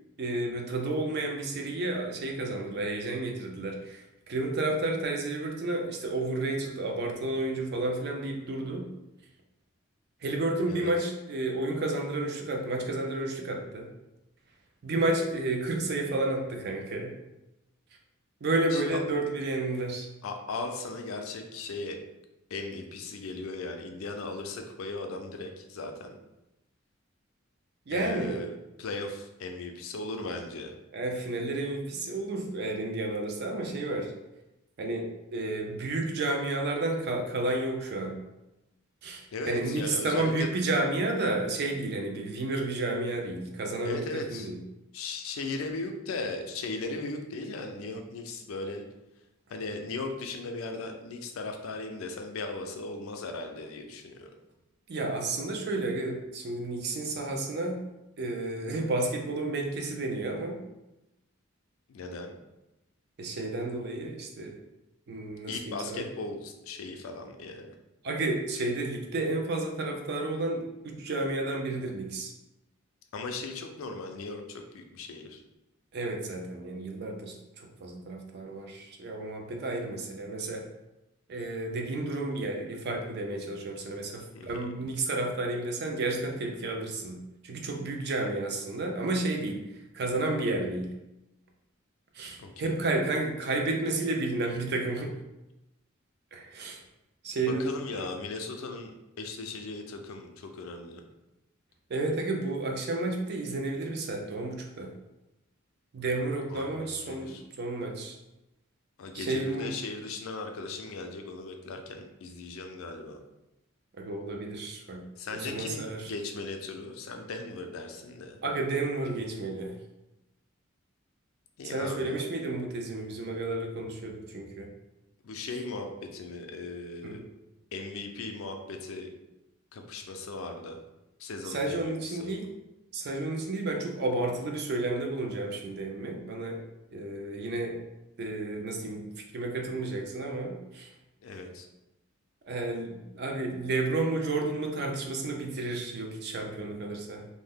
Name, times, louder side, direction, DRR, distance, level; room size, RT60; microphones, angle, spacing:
voice 1, 0.2-8.9 10.2-13.9 14.8-17.1 18.4-20.1 27.9-28.4 30.9-34.1 34.8-38.2 39.0-44.6 54.9-57.8 58.2-60.6 63.2-64.6 65.1-66.1 68.0-72.3 75.9-80.7 81.3-89.7 89.9-90.9 92.1-95.1 96.3-96.8 97.2-98.1 101.9-104.9 105.9-108.2 109.1-109.7 114.0-116.1 118.4-119.7 121.6-124.7 127.0-127.2 131.4-132.5 132.9-136.6 136.9-137.8 138.2-140.9 142.5-147.3, right 2 dB, 50° right, 2 dB, 0.5 m, -31 dB
voice 2, 20.2-22.0 22.5-26.2 27.9-28.5 28.8-30.7 39.3-40.5 43.8-44.5 44.9-48.8 49.5-54.3 61.9-62.4 65.5-67.7 73.1-75.4 84.3-84.7 92.4-92.8 97.5-98.9 99.2-101.0 106.5-107.4 109.0-113.2 115.2-118.4 121.6-122.2 125.2-127.2 127.7-129.1 129.7-130.8 131.2-132.5 141.2-141.7, left 3 dB, 80° left, 5 dB, 0.4 m, -37 dB
2.6 x 2.1 x 3.5 m, 0.95 s
head